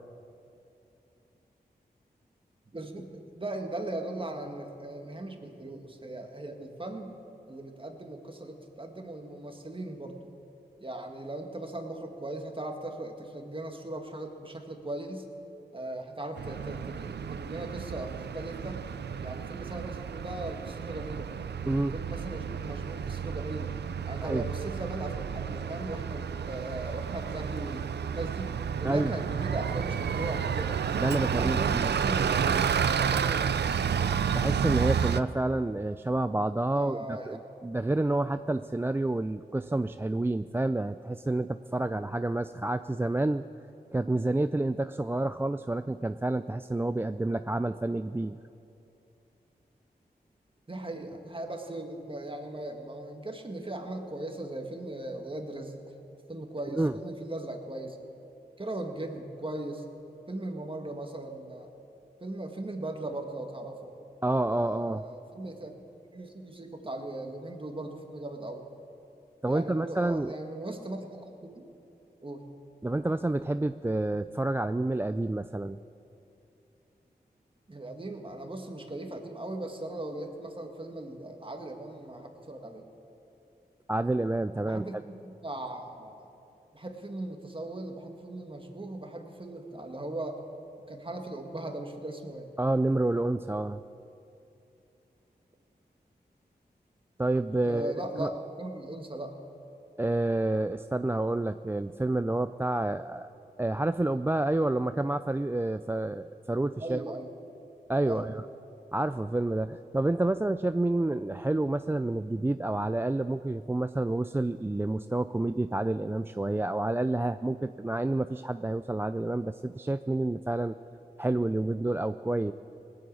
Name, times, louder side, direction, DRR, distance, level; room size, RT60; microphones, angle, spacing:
voice 1, 2.7-7.2 7.5-10.3 10.8-15.3 15.7-18.8 19.2-21.3 21.9-23.7 24.1-30.8 31.3-33.5 36.7-37.4 50.7-55.7 56.3-58.0 58.6-59.8 60.3-61.7 62.2-63.9 64.5-65.7 66.1-68.6 69.5-71.2 71.6-71.7 72.2-72.4 77.7-82.8 84.6-85.0 85.2-86.1 86.7-90.4 90.9-92.5 97.6-99.3 106.8-107.3 108.1-108.3, right 1 dB, 30° right, 3 dB, 1.9 m, -38 dB
Bus, 16.4-35.2, right 7 dB, 75° right, 0.5 m, -31 dB
voice 2, 21.7-22.0 24.2-24.4 28.8-29.1 30.9-31.9 34.3-43.4 43.9-48.4 56.8-57.0 64.2-65.0 69.4-70.4 72.8-75.8 83.9-84.8 92.6-93.8 97.2-97.9 98.2-98.3 100.0-103.3 103.6-107.0 107.9-108.4 108.9-120.8 121.2-122.5, right 2 dB, 15° right, 11 dB, 0.4 m, -29 dB
19.0 x 7.8 x 8.4 m, 2.8 s
cardioid pair, 45°, 17 cm